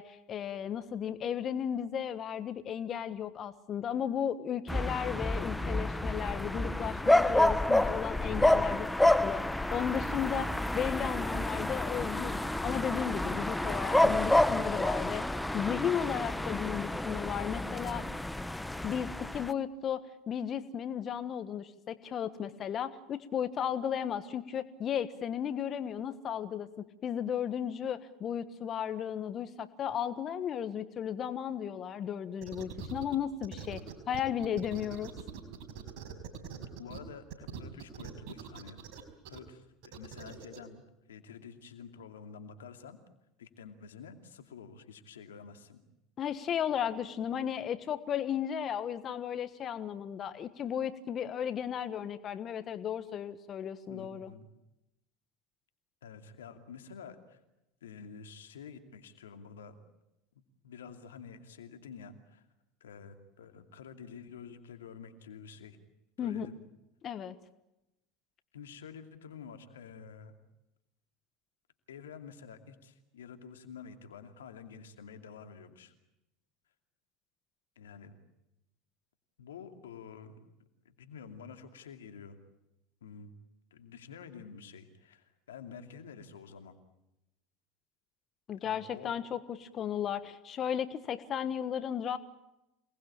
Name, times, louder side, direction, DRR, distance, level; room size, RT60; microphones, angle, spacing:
voice 1, 0.0-10.5 10.7-18.0 18.8-26.7 27.0-33.8 34.1-35.1 46.2-54.3 66.2-66.5 67.0-67.3 88.5-92.2, left 9 dB, 40° left, 12 dB, 1.4 m, -35 dB
sound 1, 4.7-19.5, left 1 dB, 5° left, 1.1 m, -29 dB
sound 2, 32.4-33.2 33.4-37.0 37.3-39.4 39.8-40.6, right 7 dB, 65° right, 4.9 m, -43 dB
voice 2, 36.5-38.8 39.3-40.8 41.1-43.0 43.4-45.8 53.9-54.5 56.0-57.4 57.8-59.8 60.6-62.4 62.8-65.8 66.2-66.6 68.5-70.3 71.9-75.9 77.8-78.1 79.4-80.3 81.0-82.4 83.0-83.3 83.7-86.8 88.6-89.2, left 6 dB, 90° left, 8 dB, 2.6 m, -49 dB
28.0 x 19.5 x 8.8 m, 0.91 s
hypercardioid pair, 85°, 0 cm